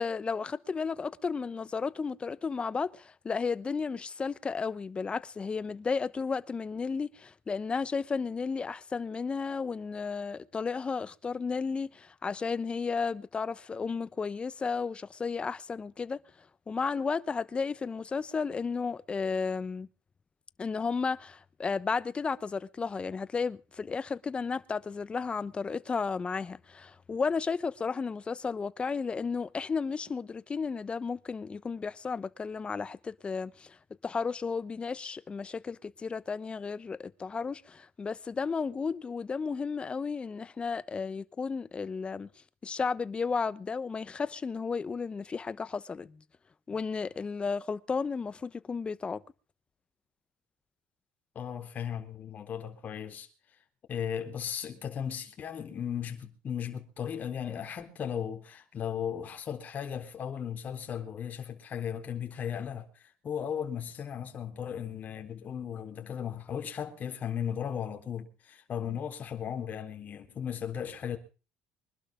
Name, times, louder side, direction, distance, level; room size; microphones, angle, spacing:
voice 1, 0.0-16.2 16.7-19.9 20.6-33.8 34.0-42.3 42.6-46.2 46.7-49.2, left 5 dB, 25° left, 1.0 m, -33 dB
voice 2, 51.3-53.3 53.9-71.2, left 8 dB, 40° left, 3.9 m, -36 dB
25.0 x 12.0 x 3.7 m
supercardioid pair, 95°, 4 cm